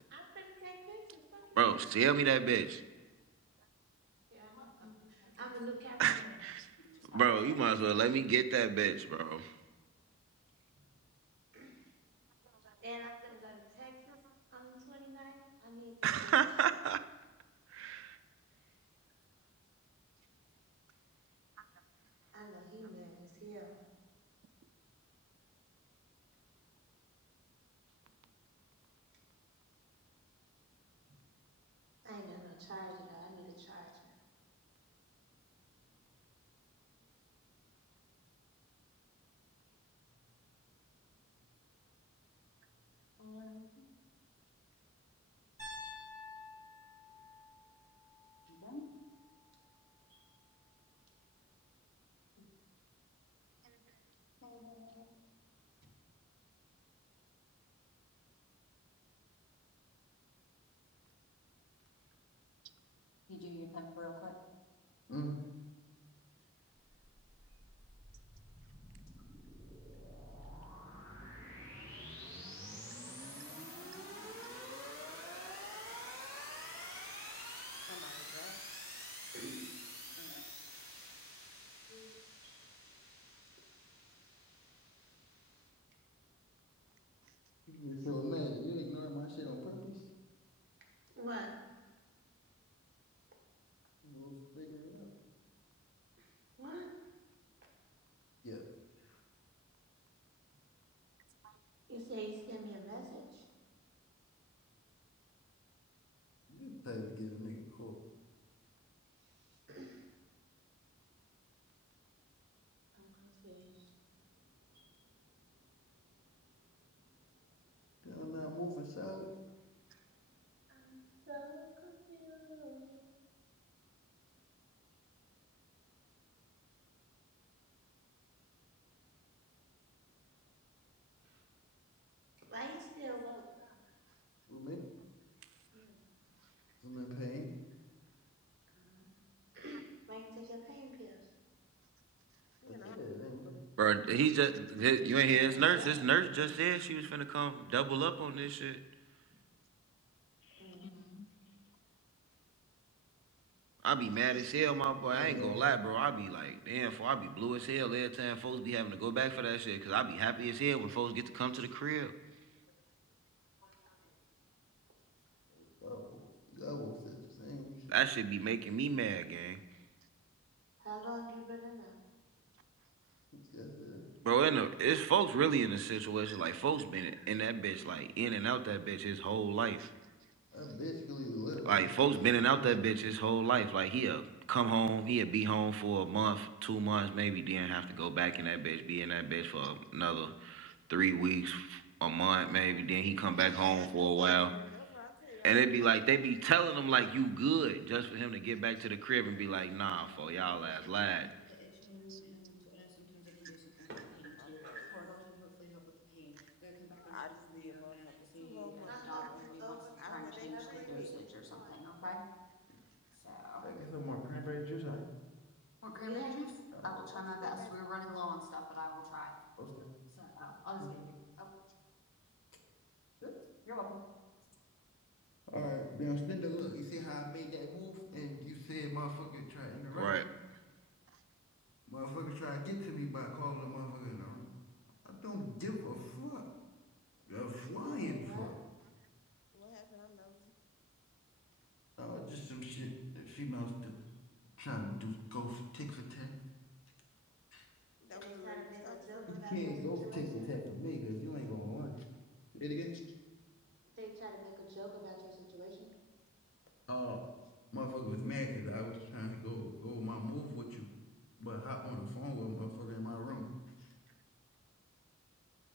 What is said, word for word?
Bro, tell me that bitch. I'm a new captain. Bro, you might as well let me get that bitch, bro. And I'm gonna go to Texas on the twenty-ninth. I need to I know he mad as hell. I ain't got no charger though. I need a charger. Mm-hmm. You do your thing real quick. Mm. So man, you ignoring my shit on purpose? What? We'll figure it out. What? Yeah. You say you sent me a message? You pay to give a nigga a call. I'm confused. Y'all not moving solid? I'm so confused. Why you still woke up? With me? I'm in pain. Why you take your pain pills? You know. Bro, he just, you ain't hear his nurse. His nurse just said she was finna come double up on this shit. Mm-hmm. I be mad as hell, my boy. I ain't gonna lie, bro. I be like, damn, for I be blue as hell every time folks be having to go back for that shit. Cause I be happy as hell when folks get to come to the crib. That shit be making me mad, gang. How long you been in there? Bro, in the, it's folks really in a situation like folks been in that bitch, like in and out that bitch his whole life. That's basically lit. Like folks been in and out that bitch his whole life. Like he'll come home, he'll be home for a month, two months, maybe then have to go back in that bitch, be in that bitch for another three weeks, a month, maybe. Then he come back home for a while. And it be like, they be telling him like you good just for him to get back to the crib and be like, nah, for y'all ass lied. Cranberry juice, honey. More cranberry juice? I will try my best. We're running low on stuff, but I will try. Okay. So, uh, I'll just give you. Oh. You're welcome. All right, now spin the look. You see how I made that move, and you said motherfucker try to interrupt. Right. Motherfucker try to get to me by calling the motherfucker no. I don't give a fuck. You're flying fuck. What happened? I'm nosy. Oh, just some shit that females do. Trying to do go for tick for tack. You can't go for tick for tack with me because you ain't gonna run. Say it again? They try to make a joke about your situation. Oh, motherfucker was mad because I was trying to go go my move with you, but hop on the phone with a motherfucker in my room.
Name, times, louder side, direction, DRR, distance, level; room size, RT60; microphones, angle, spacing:
voice 1, 0.1-1.9 4.3-6.4 11.5-11.9 12.8-14.2 14.5-16.4 18.6-18.8 22.3-23.8 32.0-34.1 50.1-50.3 79.3-79.7 82.4-82.6 91.2-91.5 96.2-96.3 96.6-97.1 101.9-103.4 109.2-110.1 112.9-113.9 114.7-114.9 115.8-115.9 116.7-116.8 117.2-117.3 120.7-123.2 131.2-131.4 132.5-133.4 135.7-136.0 138.7-139.1 139.5-141.3 144.8-146.5 150.6-151.0 161.6-161.7 170.8-172.0 177.1-177.3 203.7-205.1 208.1-208.2 208.9-212.1 216.0-216.6 237.6-238.5 248.1-249.7 250.0-250.5 254.0-255.9, right 1 dB, 55° right, 0 dB, 1.2 m, -48 dB
voice 2, 1.6-2.8 6.0-6.6 7.1-9.5 16.0-17.0 17.7-18.2 143.8-148.8 153.8-162.1 167.9-169.6 174.2-179.9 181.7-184.2 184.5-194.5 195.4-201.3 202.1-202.2 229.9-230.2, right 8 dB, 75° right, 14 dB, 0.3 m, -32 dB
voice 3, 4.5-5.3 6.9-8.0 43.2-43.8 48.5-48.9 52.4-52.5 54.4-55.0 63.3-64.3 65.1-65.4 80.2-80.4 81.9-82.1 87.7-90.0 94.0-95.1 98.4-98.6 106.5-108.0 118.0-119.3 134.5-134.8 136.8-137.5 142.7-143.6 155.1-155.6 163.6-164.0 165.5-168.0 173.5-174.1 176.6-176.7 180.5-182.8 183.4-183.5 192.5-192.7 199.3-199.4 199.7-203.9 204.2-204.6 204.9-205.8 206.1-206.4 206.6-207.2 207.5-209.7 210.1-210.6 210.9-212.2 213.2-215.1 215.8-219.9 220.2-221.5 223.2-223.3 223.7-223.9 225.5-230.2 231.9-234.4 235.0-236.4 237.3-238.5 242.0-244.0 244.6-246.3 247.5-247.7 249.5-251.9 252.5-253.0 256.9-257.2 257.7-260.9 261.4-263.5, left 1 dB, 90° left, 3 dB, 1.0 m, -43 dB
Piano, 45.6-49.7, left 2 dB, 20° left, 2.1 m, -52 dB
sound 1, 67.0-85.6, equal, 40° left, 2.3 m, -49 dB
voice 4, 77.9-78.7 142.6-143.0 150.4-151.3 194.1-196.2 196.5-197.1 204.4-204.9 206.9-209.4 210.0-211.2 217.1-217.7 237.2-237.3 239.5-240.5 248.0-249.3, left 5 dB, 65° left, 10 dB, 0.4 m, -52 dB
7.6 x 3.5 x 4.9 m, 1.2 s
head